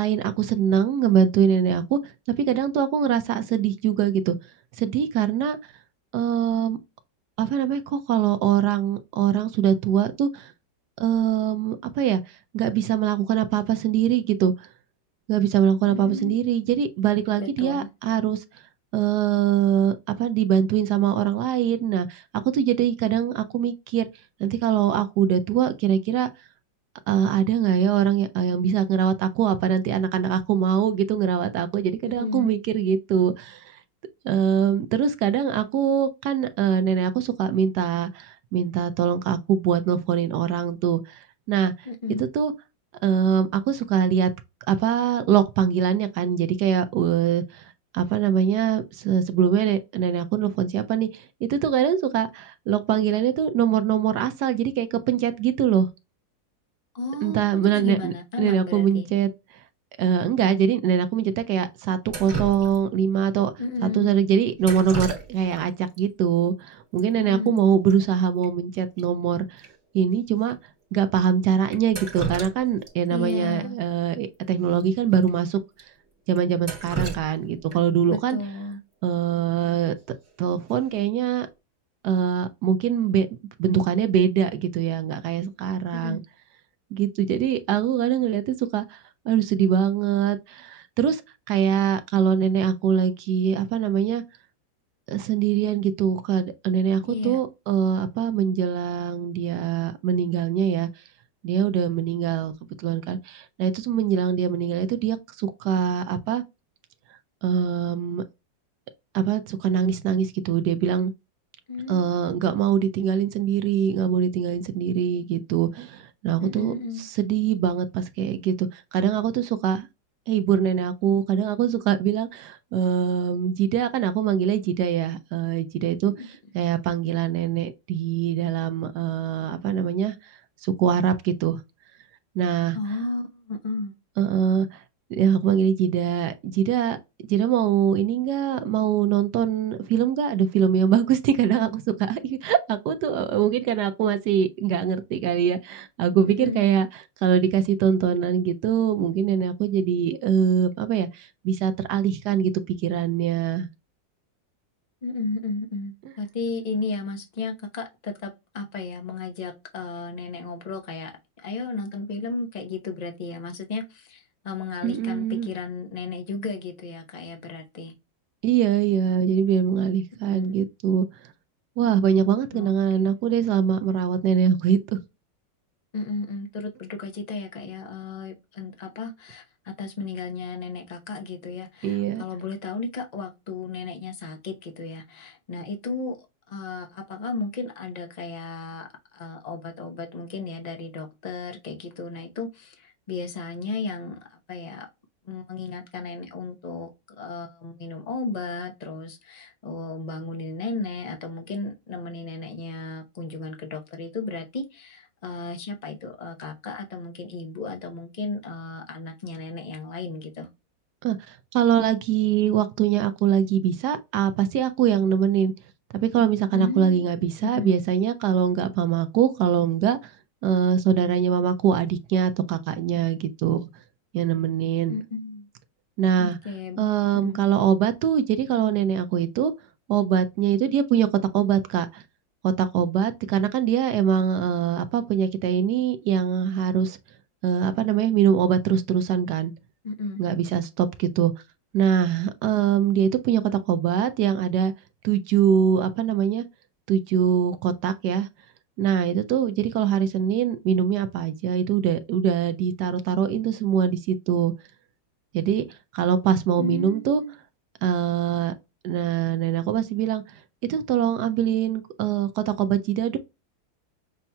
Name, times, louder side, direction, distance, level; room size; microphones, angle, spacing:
voice 1, 0.0-2.0 2.4-4.4 4.8-5.6 6.1-6.8 7.4-10.5 11.0-12.2 12.5-14.7 15.3-18.4 18.9-22.2 22.5-24.1 24.4-26.3 27.1-33.6 34.2-41.7 42.2-42.5 43.0-44.3 44.7-47.6 47.9-55.9 57.2-58.1 58.4-59.3 60.0-63.5 63.8-69.6 69.9-70.6 70.9-75.6 76.3-78.4 79.0-79.9 80.4-81.5 82.0-83.3 83.6-86.2 86.9-89.0 89.3-91.2 91.5-94.2 95.1-100.9 101.4-102.5 102.8-106.4 107.4-108.2 109.1-111.1 111.9-119.9 120.3-126.1 126.5-130.1 130.6-131.6 132.4-132.8 134.2-134.8 135.1-137.0 137.3-146.9 147.2-153.7 164.8-165.5 168.4-171.1 171.8-175.0 181.8-182.2 211.0-215.5 215.9-220.1 220.4-223.7 224.1-224.9 226.0-226.4 226.8-229.5 229.9-231.1 231.3-232.0 232.4-237.0 237.4-239.5 240.2-241.3 241.7-243.4 243.7-244.7 245.0-246.4 246.9-248.3 248.8-254.5 255.3-255.6 255.9-257.2 257.8-258.5 258.8-260.2 260.7-263.2, right 9 dB, 70° right, 1.0 m, -23 dB
voice 2, 15.8-16.4 17.4-17.9 32.0-32.5 41.8-42.2 56.9-59.1 63.6-64.1 67.2-67.6 73.1-73.8 78.1-78.8 85.9-86.2 97.1-97.4 111.7-112.2 116.4-117.1 126.2-126.3 132.7-133.9 146.2-146.6 155.0-161.1 161.4-167.9 170.2-170.6 172.5-173.1 175.9-186.2 186.5-188.9 189.1-194.9 195.2-196.9 197.2-210.5 216.5-217.1 217.4-217.7 224.9-225.5 226.2-226.9 227.2-227.4 239.8-240.2 256.6-257.3, left 3 dB, 40° left, 0.5 m, -33 dB
Drip, 62.1-63.1 64.6-65.6 65.9-66.0 67.0-67.1 67.3-67.6 67.9-68.0 68.4-68.5 69.0-69.1 69.6-69.7 70.4-70.6 71.7-72.9 73.3-73.4 74.7-74.8 75.2-75.3 75.8-75.9 76.4-78.0 80.0-80.3 80.7-81.1, right 4 dB, 40° right, 1.3 m, -33 dB
6.3 x 2.8 x 2.2 m
omnidirectional pair, 2.1 m